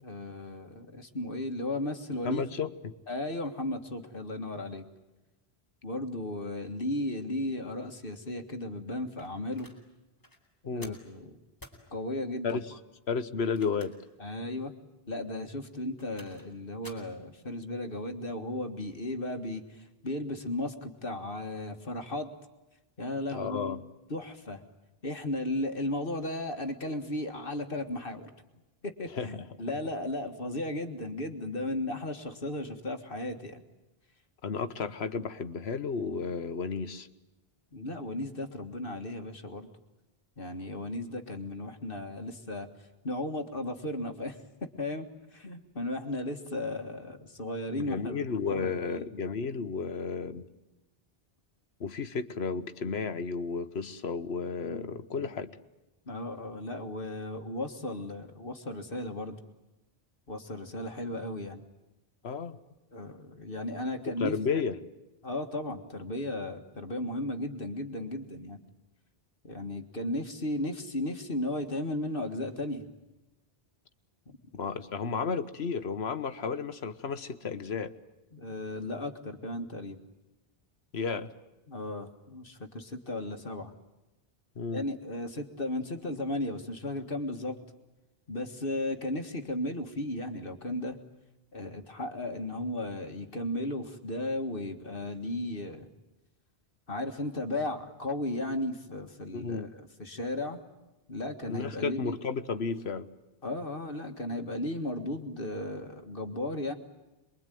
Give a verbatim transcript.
آه اسمه ايه اللي هو مثل محمد وليه؟ صبحي. ايوه محمد صبحي، الله ينور عليك. برضو آه، ليه ليه آراء سياسية كده بتبان في أعماله. مم. آه، قوية جدا. فارس فارس بلا جواد. ايوه، لا ده شفت انت اللي هو فارس بيلا جواد ده، وهو بي ايه بقى بي بيلبس الماسك بتاع آه، فرحات. يا لهوي، اه. تحفة. احنا ال- الموضوع ده هنتكلم فيه على ثلاث محاور. لا لا لا، فظيع جدا جدا، ده من احلى الشخصيات اللي شفتها في حياتي يعني. انا اكتر حاجة بحبها له آه، ونيس. لا ونيس ده اتربينا عليه يا باشا برضه. يعني ونيس ده كان من واحنا لسه نعومة اظافرنا، فاهم؟ من واحنا لسه صغيرين واحنا جميل بنتفرج عليه. وجميل و... وفي فكرة واجتماعي وقصة وكل حاجة. اه اه، لا ووصل وصل رسالة برضه. وصل رسالة حلوة قوي يعني. اه. آه يعني انا كان نفسي. وتربية. اه طبعا، تربية تربية مهمة جدا جدا جدا يعني. يعني كان نفسي نفسي نفسي ان هو يتعمل منه اجزاء تانية. ما هم عملوا كتير، هم عملوا حوالي مثلا خمس ست أجزاء. آه لا اكتر كمان تقريبا. يا. اه مش فاكر ستة ولا سبعة. مم. يعني آه ستة، من ستة لثمانية، بس مش فاكر كام بالظبط. بس آه كان نفسي يكملوا فيه يعني، لو كان ده آه اتحقق ان هو يكملوا في ده ويبقى ليه آه، عارف انت، باع قوي يعني في في مم. ال- في الشارع. لا كان الناس هيبقى كانت ليه. مرتبطة بيه فعلا. اه اه، لا كان هيبقى ليه مردود آه جبار يعني.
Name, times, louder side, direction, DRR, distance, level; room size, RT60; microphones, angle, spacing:
voice 1, 0.0-2.4 3.1-4.8 5.8-9.7 10.6-11.4 11.9-12.6 14.2-14.7 15.1-22.3 23.0-23.8 24.1-24.6 25.0-28.3 28.8-33.6 34.5-34.6 37.7-39.7 40.4-42.7 43.0-49.1 54.6-54.9 55.2-55.3 56.1-59.4 60.3-61.6 62.9-64.4 65.2-68.6 69.4-72.9 78.3-80.0 81.7-83.7 84.7-87.6 88.3-91.0 91.5-95.9 96.9-100.6 101.1-102.2 103.4-106.7, left 1 dB, 60° left, 6 dB, 2.0 m, -35 dB
voice 2, 2.2-2.9 10.7-11.0 12.4-12.7 13.1-14.0 23.3-23.8 29.1-29.5 34.4-37.1 47.7-50.4 51.8-55.5 62.2-62.6 64.0-64.8 74.5-77.9 80.9-81.3 84.6-84.9 99.3-99.7 101.5-103.1, left 5 dB, 80° left, 11 dB, 1.4 m, -33 dB
sound 1, 9.2-9.8 10.2-10.4 10.8-11.1 11.6-11.8 13.4-14.1 14.5-14.6 15.7-16.5 16.8-17.1, left 1 dB, 20° left, 4.3 m, -51 dB
27.5 x 22.5 x 9.3 m, 1.0 s
omnidirectional pair, 1.0 m